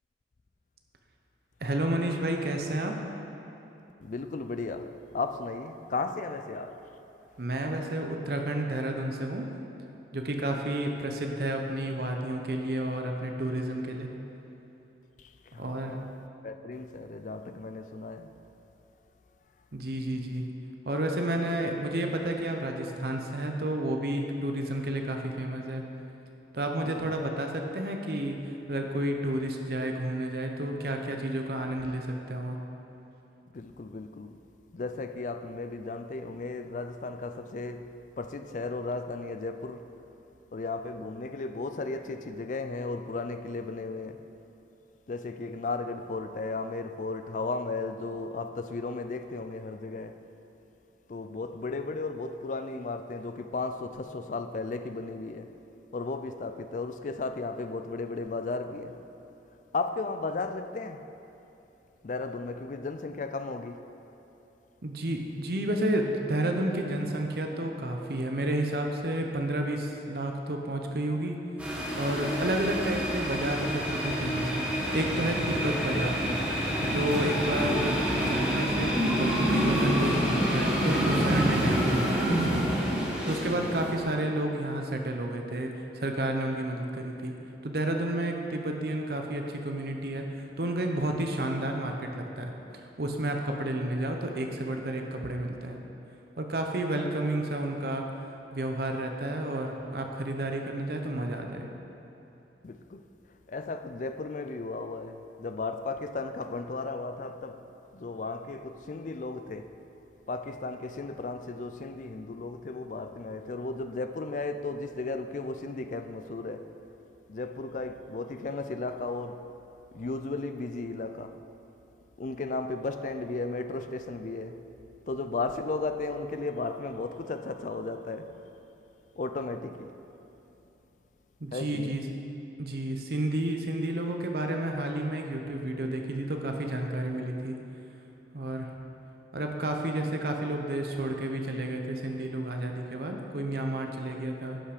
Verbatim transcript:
Hello Manish भाई, कैसे हैं आप? बिल्कुल बढ़िया। आप सुनाइए, कहाँ से हैं वैसे आप? मैं वैसे उत्तराखंड देहरादून से हूँ, जो कि काफ़ी प्रसिद्ध है अपनी वादियों के लिए और अपने टूरिज़्म के लिए। क्या और बात है। बेहतरीन शहर है जहाँ तक मैंने सुना है। जी जी जी। और वैसे मैंने मुझे ये पता है कि आप राजस्थान से हैं, तो वो भी टूरिज़्म के लिए काफ़ी फेमस है। तो आप मुझे थोड़ा बता सकते हैं कि अगर कोई टूरिस्ट जाए, घूमने जाए, तो क्या क्या चीज़ों का आनंद ले सकते हो? बिल्कुल बिल्कुल। जैसा कि आप मैं भी जानते ही होंगे, राजस्थान का सबसे प्रसिद्ध शहर और राजधानी है जयपुर। और यहाँ पे घूमने के लिए बहुत सारी अच्छी अच्छी जगह हैं और पुराने किले बने हुए हैं। जैसे कि एक नाहरगढ़ फोर्ट है, आमेर फोर्ट, हवा महल, जो आप तस्वीरों में देखते होंगे हर जगह। तो बहुत बड़े बड़े और बहुत पुरानी इमारतें जो कि पाँच सौ छः सौ साल पहले की बनी हुई है, और वो भी स्थापित है। और उसके साथ यहाँ पे बहुत बड़े बड़े बाजार भी है। आपके वहाँ बाजार लगते हैं देहरादून में, क्योंकि जनसंख्या कम होगी। जी जी। वैसे देहरादून की जनसंख्या तो काफ़ी है, मेरे हिसाब से पंद्रह बीस लाख तो पहुंच गई होगी। और अलग अलग टाइप के बाजार मुझे पता है फेमस है। एक तो है तिब्बत बाजार, जो एक बार चलना चाहिए और कभी अगर कोई घूमने जाए तो दूसरा है डेहरादून बाजार। तो उसके बाद काफ़ी सारे लोग यहाँ सेटल हो गए थे, सरकार ने उनकी मदद करी थी। तो देहरादून में एक तिब्बतियन काफ़ी अच्छी कम्युनिटी है, तो उनका एक बहुत ही शानदार मार्केट लगता है। उसमें आप कपड़े लेने जाओ तो एक से बढ़कर एक कपड़े मिलते हैं, और काफ़ी वेलकमिंग सा उनका व्यवहार रहता है, और आप खरीदारी करने जाए तो मज़ा आ जाए। बिल्कुल। ऐसा कुछ जयपुर में भी हुआ हुआ है। जब भारत पाकिस्तान का बंटवारा हुआ था, तब जो वहाँ के कुछ सिंधी लोग थे, पाकिस्तान के सिंध प्रांत से जो सिंधी हिंदू लोग थे, वो भारत में आए थे। और वो जब जयपुर में आए तो जिस जगह रुके वो सिंधी कैंप मशहूर है। जयपुर का एक बहुत ही फेमस इलाका और यूजुअली बिजी इलाका। उनके नाम पे बस स्टैंड भी है, मेट्रो स्टेशन भी है। तो जो बाहर से लोग आते हैं उनके लिए भारत में बहुत कुछ अच्छा अच्छा हो जाता है ऑटोमेटिकली। है जी कि नहीं? जी जी। सिंधी सिंधी लोगों के बारे में हाल ही में एक यूट्यूब वीडियो देखी थी, तो काफ़ी जानकारी मिली थी। और और अब काफ़ी जैसे काफ़ी लोग देश छोड़ के भी चले गए थे, सिंधी लोग आज़ादी के बाद, कोई म्यांमार चले गया था।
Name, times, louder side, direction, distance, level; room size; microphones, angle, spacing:
voice 1, 1.6-3.0 7.4-9.5 10.1-14.1 15.6-15.9 19.7-20.4 20.8-25.8 26.5-32.6 64.8-71.4 72.0-74.6 74.9-76.2 76.8-78.0 78.2-82.6 83.2-87.3 87.6-95.8 96.4-98.1 98.5-101.7 131.4-132.0 132.6-137.6 138.3-138.8 139.3-144.6, right 1 dB, 60° right, 0.8 m, -31 dB
voice 2, 4.0-6.9 15.2-16.0 16.4-18.4 26.8-27.0 33.5-34.4 34.7-39.9 40.5-44.2 45.1-50.3 51.1-55.6 55.9-59.0 59.7-61.1 62.0-63.9 83.5-83.8 102.6-103.0 103.5-107.7 107.9-109.8 110.3-116.8 117.3-119.6 119.9-121.4 122.2-124.6 125.1-128.4 129.2-130.0 131.5-132.0, left 3 dB, 45° left, 0.4 m, -35 dB
sound 1, 71.6-84.0, equal, 5° right, 1.5 m, -27 dB
11.0 x 5.7 x 5.0 m
head